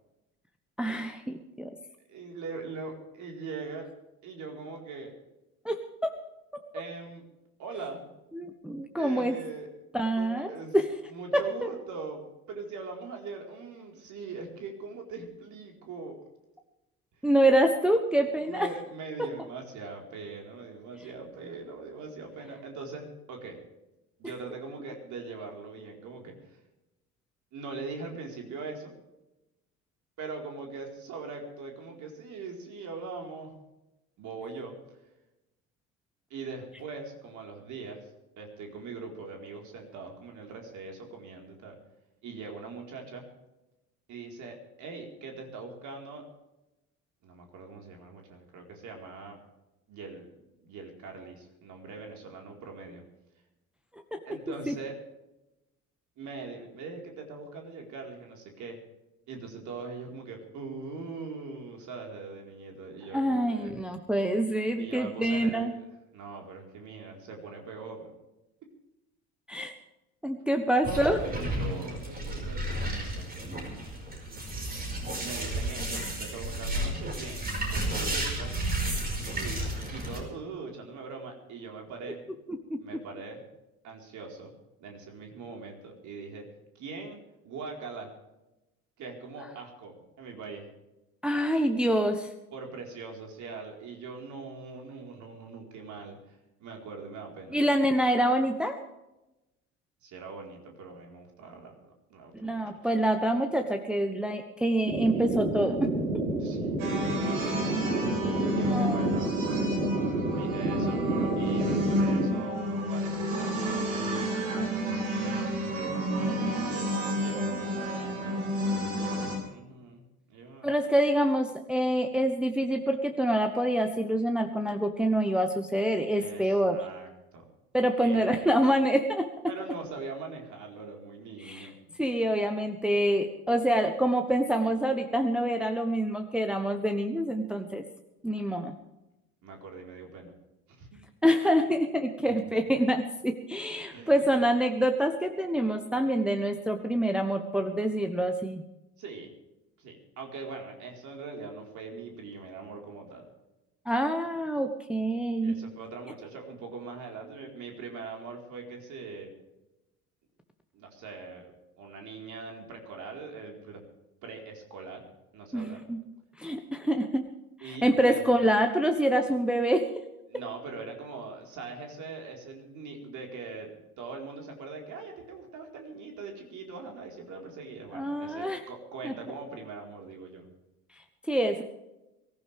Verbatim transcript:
Ay, Dios. Y, le, lo, y llegas y yo como que, em, hola, ¿Cómo eh, ¿cómo estás? es? Mucho gusto, pero si hablamos ayer, mm, sí, es que, ¿cómo te explico? ¿No eras tú? Qué pena. Me, me dio demasiada pena, me dio demasiada pena, me dio demasiada pena. Entonces, ok, yo traté como que de llevarlo bien, como que no le dije al principio eso, pero como que sobreactué, como que sí, sí, hablamos, bobo yo. Y después, como a los días, estoy con mi grupo de amigos sentados como en el receso, comiendo y tal, y llega una muchacha y dice, hey, ¿qué te está buscando? No me acuerdo cómo se llama la muchacha, creo que se llama Yel, Yel Carlis, nombre venezolano promedio. Sí. Entonces me di- ve que te está buscando Yel Carlis, que no sé qué. Y entonces todos ellos como que, uh, ¿sabes? De, de niñito. Y yo como Ay, que, no puede ser, y yo qué me puse pena. nervioso. No, pero es que mira, se pone peor. ¿Qué pasó? Esto, me dicen eso, te está buscando no sé quién, ¿te gusta? Sí. Y todo, uh, echándome broma. Y yo me paré, me paré ansioso en ese mismo momento y dije, ¿quién? Guácala, que es como asco en mi país, Ay, Dios. por presión social. Y yo, no, no, no, no, no, qué mal. Me acuerdo y me da ¿Y pena. la nena era bonita? Sí era bonito, pero a mí me gustaba la, la otra No, muchacha. pues la otra muchacha que es la que empezó todo. Sí, sí. Y bueno, dije eso. Y después de eso, por varias situaciones, bueno, como que seguí pasando tiempo, llevamos un añito. Ujú. Y Pero bueno, es que, digamos, eh, es difícil porque tú no la podías ilusionar con algo que no iba a suceder, es peor. exacto. Pero pues no era la Y, manera. pero no sabía manejarlo, era muy niño. Sí, obviamente, o sea, como pensamos ahorita, no era lo mismo que éramos de niños, entonces, ni modo. Me acordé y me dio pena. Qué pena, sí. Pues son anécdotas que tenemos también de nuestro primer amor, por decirlo así. Sí, sí. Aunque bueno, eso en realidad no fue mi primer amor como tal. Ah, ok. Eso fue otra muchacha un poco más adelante. Mi, mi primer amor fue que sí, no sé, una niña en preescolar, el pre- preescolar, no sé hablar. Y En que, preescolar, pero si eras un bebé. no, pero era como, ¿sabes? Ese, ese ni- de que todo el mundo se acuerda de que, ay, a ti te gustaba esta niñita de chiquito, ajá, y siempre la perseguías. Bueno, ese Ah, co- cuenta como primer amor, digo yo. sí, es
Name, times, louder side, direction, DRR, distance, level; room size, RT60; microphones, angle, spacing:
voice 1, 0.8-1.7 5.6-6.1 6.5-6.6 8.3-9.4 9.9-10.9 11.3-11.7 17.2-18.7 19.2-19.3 54.1-54.2 54.7-54.8 63.1-65.7 69.5-69.7 70.2-71.2 82.7-82.8 91.2-92.3 97.5-98.8 102.3-105.9 107.4-107.5 108.7-109.0 109.3-109.4 120.6-126.8 127.7-129.3 131.4-131.7 132.0-137.8 138.2-138.7 141.2-148.6 153.8-155.5 165.5-166.0 166.4-167.2 167.8-169.8 177.9-178.6 179.0-179.1 181.3-181.6, right 1 dB, ahead, 5 dB, 1.1 m, -26 dB
voice 2, 2.1-3.9 4.2-5.1 6.7-7.2 7.6-8.1 9.0-9.7 10.2-10.8 11.1-16.2 18.4-23.6 24.2-26.6 27.5-28.9 30.2-33.5 34.2-34.7 36.3-38.1 38.4-41.8 42.2-43.2 44.1-46.2 47.2-49.4 49.9-53.0 54.2-55.0 56.2-58.8 59.3-63.8 64.8-65.7 66.1-68.1 70.8-73.3 75.1-78.6 79.4-79.6 79.9-82.3 82.8-83.4 83.8-84.5 84.8-86.4 86.7-87.2 87.4-88.1 89.0-90.7 92.5-97.6 100.0-102.8 106.4-106.7 107.2-107.8 108.5-109.7 110.3-111.0 111.4-116.9 117.2-118.5 119.0-120.0 120.3-120.7 126.2-127.4 128.0-128.5 129.5-132.0 139.4-140.3 140.7-141.0 142.2-142.3 143.9-144.3 149.0-149.3 149.8-153.3 155.4-159.3 160.7-161.5 161.8-163.8 164.2-165.1 165.3-165.8 167.6-168.2 170.3-180.4, right 4 dB, 40° right, 2 dB, 4.3 m, -41 dB
sound 1, 70.8-80.2, right 1 dB, 20° right, 5.3 m, -32 dB
sound 2, 104.9-112.3, right 2 dB, 75° right, 3.7 m, -30 dB
sound 3, 106.8-119.4, equal, 60° right, 4.7 m, -30 dB
23.5 x 15.0 x 3.5 m, 0.97 s
figure-of-eight pair, 70°, 43 cm